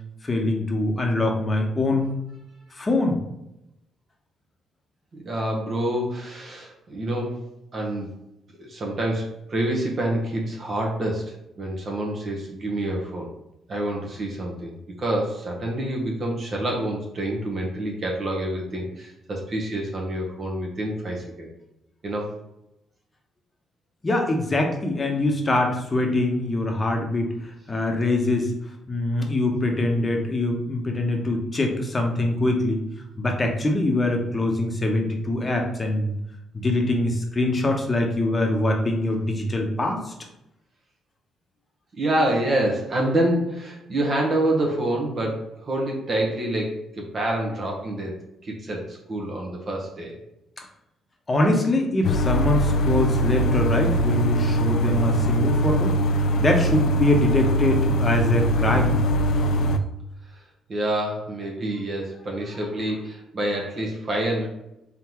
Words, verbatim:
failing to unlock my own phone. Yeah, bro. You know, and sometimes privacy panic hits hardest when someone says, "Give me your phone. I want to see something." Because suddenly you become Sherlock Holmes trying to mentally catalog everything suspicious on your phone within five seconds. You know? Yeah, exactly. And you start sweating, your heartbeat uh, raises. mm, you pretended you pretended to check something quickly, but actually you were closing seventy-two apps and deleting screenshots like you were wiping your digital past. Yeah, yes. And then you hand over the phone, but hold it tightly like a parent dropping their kids at school on the first day. Honestly, if someone scrolls left or right when you show them a single photo, that should be detected as a crime. Yeah, maybe yes, punishable by at least five hundred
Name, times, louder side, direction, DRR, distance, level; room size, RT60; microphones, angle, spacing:
voice 1, 0.2-2.1 2.7-3.2 24.0-28.5 28.9-32.8 33.2-36.1 36.6-40.1 51.3-59.0, left 2 dB, 25° left, 2 dB, 0.9 m, -23 dB
voice 2, 5.1-7.4 7.7-8.1 8.6-13.3 13.7-14.7 15.0-21.5 22.0-22.3 42.0-48.1 48.4-50.1 60.7-64.5, right 1 dB, 45° right, -1 dB, 1.1 m, -27 dB
sound 1, 52.0-59.8, right 1 dB, 70° left, 0.4 m, -22 dB
3.7 x 3.7 x 3.0 m, 0.87 s
cardioid pair, 90°, 0 cm